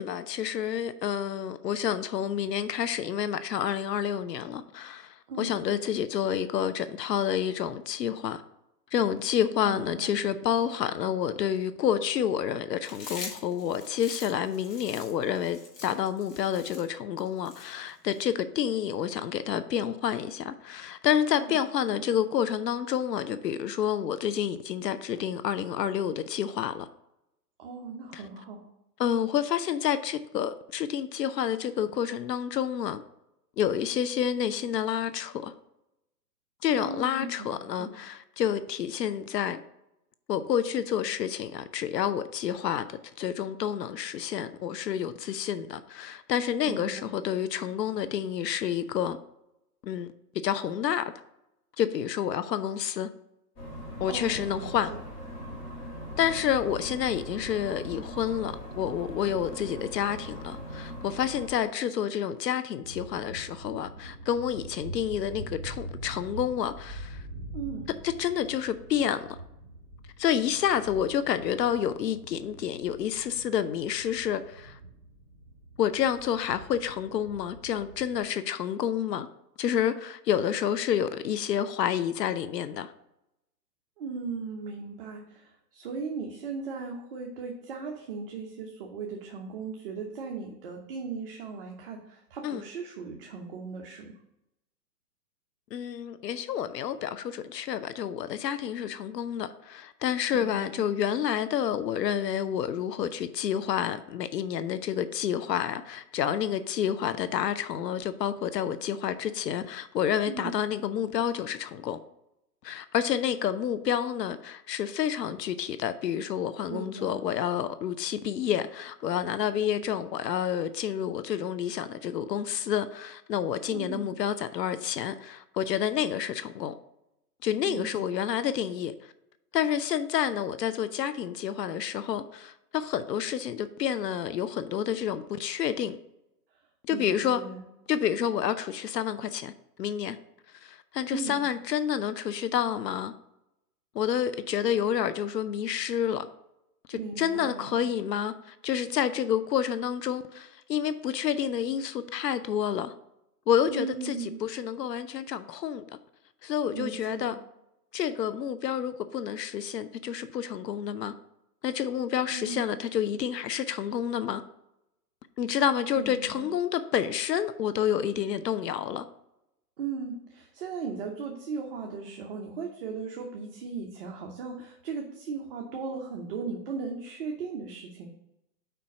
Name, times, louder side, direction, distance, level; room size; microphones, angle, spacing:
voice 1, 0.0-8.4 8.9-26.9 28.1-28.2 29.0-33.0 33.6-35.5 36.6-39.6 40.3-49.2 49.8-50.1 50.4-51.0 51.8-53.1 54.0-54.9 56.2-67.2 68.0-69.4 70.2-74.8 75.8-79.3 79.6-82.9 92.4-92.6 95.7-112.0 112.6-126.8 127.4-128.9 129.5-136.0 136.8-137.4 137.9-139.5 139.8-140.2 140.6-143.1 143.9-146.3 146.9-152.9 153.5-156.0 156.4-157.4 157.9-161.1 161.6-164.4 165.4-169.0, left 9 dB, 80° left, 0.6 m, -29 dB
voice 2, 5.3-5.6 9.6-10.2 21.3-21.6 21.9-22.0 27.6-28.7 36.8-37.9 46.7-47.1 54.0-55.0 67.5-67.9 84.0-94.1 100.3-100.9 110.3-110.6 116.7-117.2 123.7-124.1 127.7-127.9 136.9-137.6 141.1-141.4 146.9-147.8 153.7-154.4 156.7-157.4 162.3-162.8 166.0-166.5 169.8-178.1, right 5 dB, 35° right, 0.7 m, -37 dB
Chewing mastication, 12.8-18.3, left 4 dB, 50° left, 1.9 m, -44 dB
sound 1, 53.6-61.5, equal, 20° left, 1.5 m, -40 dB
sound 2, 62.8-78.2, right 1 dB, ahead, 0.6 m, -44 dB
5.2 x 4.5 x 6.2 m
hypercardioid pair, 155°, 49 cm